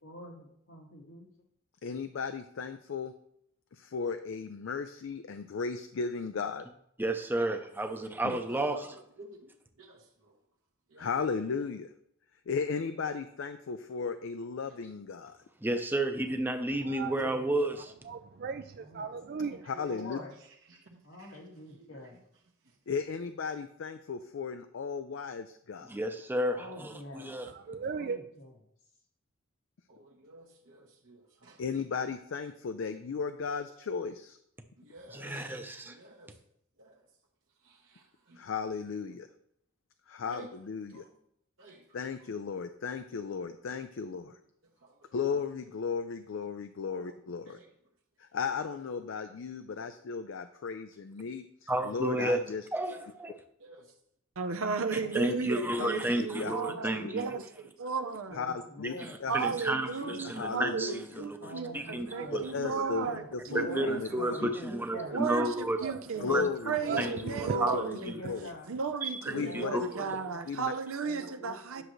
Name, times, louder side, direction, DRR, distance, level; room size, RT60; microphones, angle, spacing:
voice 1, 0.0-1.3 17.1-17.5 18.8-19.0 19.4-20.3 21.0-22.2 26.5-27.3 27.9-28.5 35.2-35.5 54.9-55.9 56.4-57.4 58.3-59.1 59.4-59.6 60.0-60.4 61.4-62.5 63.0-65.2 66.1-66.4 66.8-67.1 67.4-68.7 69.4-70.2 71.0-71.8, left 1 dB, 85° left, -1 dB, 2.0 m, -46 dB
voice 2, 1.8-3.1 3.7-6.7 8.2-8.4 11.0-11.9 12.3-15.5 19.7-20.2 22.9-25.9 31.6-34.4 38.3-39.3 40.1-41.0 41.9-44.4 45.1-47.6 48.2-52.7 55.8-56.5 57.0-57.1 58.3-58.9 59.2-59.4 60.2-61.2 62.3-64.1 64.4-64.5 66.2-68.0 68.3-68.5 69.3-69.8 70.4-70.7, left 5 dB, 65° left, 9 dB, 0.4 m, -35 dB
voice 3, 7.0-8.9 15.6-17.9 25.9-27.5 35.1-36.0 51.7-52.4 52.7-53.4 55.1-57.3 59.3-62.8 63.5-65.8 66.3-66.4 67.0-68.2 69.0-70.0, right 1 dB, 10° right, 6 dB, 0.7 m, -32 dB
voice 4, 8.1-9.5 9.8-10.4 10.9-11.1 14.7-14.8 16.7-17.1 19.6-20.0 20.7-22.2 22.6-22.7 26.7-26.9 27.1-27.3 29.9-31.6 34.8-35.6 35.8-36.4 36.8-37.0 37.6-38.4 40.2-40.5 40.9-41.1 41.6-41.8 44.8-45.1 46.9-47.1 47.4-47.6 53.6-53.9 54.6-55.1 59.0-59.2 60.8-61.0 61.6-61.7 63.8-63.9 71.2-71.3, right 2 dB, 70° right, -2 dB, 1.1 m, -52 dB
voice 5, 16.8-17.4 18.0-19.6 27.5-28.2 62.1-62.3 63.0-63.1 63.8-64.0 64.9-66.0 66.9-67.0 67.4-67.9, right 6 dB, 50° right, 7 dB, 0.4 m, -37 dB
voice 6, 54.4-58.4 59.3-63.2 63.5-63.8 65.1-68.2 68.7-71.8, right 5 dB, 90° right, 7 dB, 0.7 m, -35 dB
10.0 x 6.4 x 3.1 m, 0.72 s
head